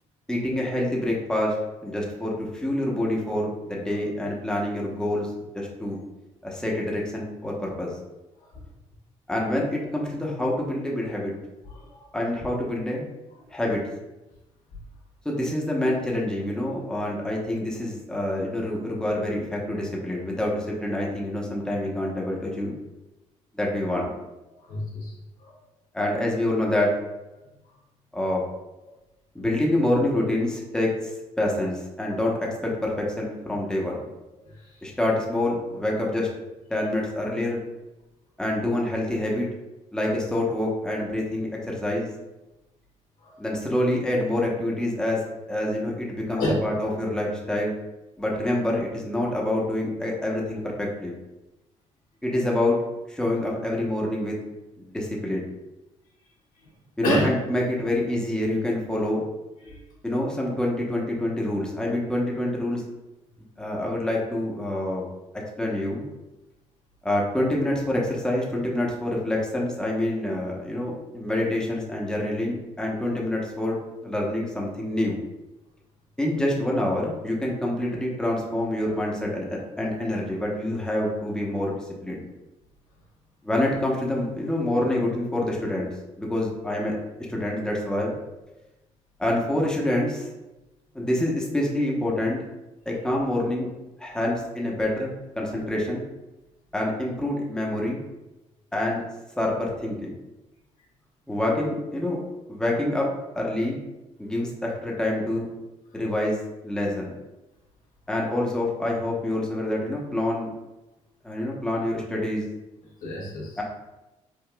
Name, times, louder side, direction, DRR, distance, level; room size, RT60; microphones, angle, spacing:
voice 1, 0.3-1.6 1.8-5.3 5.5-6.0 6.4-7.9 9.3-11.3 12.1-13.0 13.5-13.8 15.2-22.7 23.5-24.1 25.9-26.9 28.1-28.4 29.3-31.1 31.4-34.0 34.8-36.3 36.7-37.6 38.4-39.5 39.9-42.1 43.4-47.7 48.2-51.1 52.2-52.8 53.1-54.4 54.9-55.4 57.0-59.2 60.0-62.8 63.6-65.1 65.6-66.0 67.0-73.8 74.0-75.2 76.2-82.2 83.4-85.9 86.2-86.9 87.3-88.1 89.2-90.3 90.9-92.4 92.9-93.7 94.0-96.0 96.7-98.0 98.7-99.0 99.4-100.2 101.3-102.2 102.5-103.1 103.3-103.8 104.2-105.5 105.9-106.4 106.6-107.1 108.1-110.5 111.2-112.4 113.6-113.7, left 1 dB, 5° left, -3 dB, 0.8 m, -26 dB
voice 2, 24.7-25.5 46.4-46.6 57.0-57.3 59.6-59.8 113.0-113.6, left 1 dB, 80° left, -5 dB, 1.2 m, -27 dB
4.8 x 2.3 x 2.2 m, 1.0 s
supercardioid pair, 75°, 13 cm